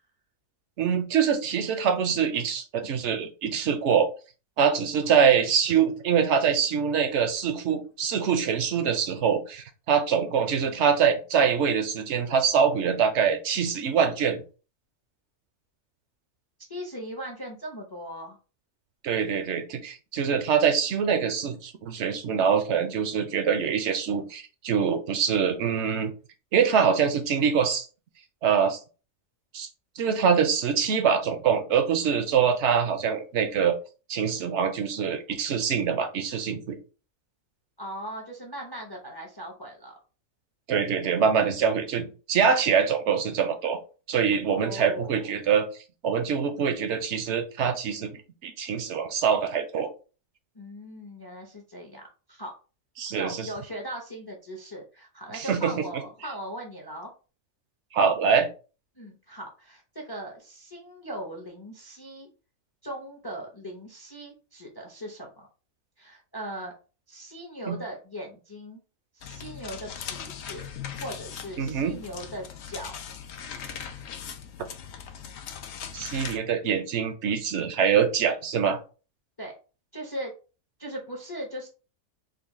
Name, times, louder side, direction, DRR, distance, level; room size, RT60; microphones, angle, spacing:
voice 1, 0.8-4.1 4.6-14.4 19.0-26.1 26.5-27.9 28.4-28.8 29.5-29.7 30.0-33.7 34.1-36.8 40.7-43.8 44.1-45.7 46.0-49.9 53.0-53.5 55.3-55.8 57.9-58.5 67.7-67.8 71.6-72.0 75.9-78.8, right 7 dB, 65° right, 7 dB, 0.9 m, -24 dB
voice 2, 16.7-18.4 37.8-40.0 44.5-45.3 50.5-52.0 52.3-52.5 53.1-57.1 59.0-62.3 62.8-65.5 66.0-66.7 67.1-68.8 69.1-70.6 71.0-72.9 79.4-79.5 79.9-80.3 80.8-81.7, equal, 25° left, 1 dB, 0.6 m, -39 dB
sound 1, 69.2-76.4, left 8 dB, 65° left, 0.8 m, -39 dB
3.8 x 2.3 x 3.5 m, 0.34 s
omnidirectional pair, 1.4 m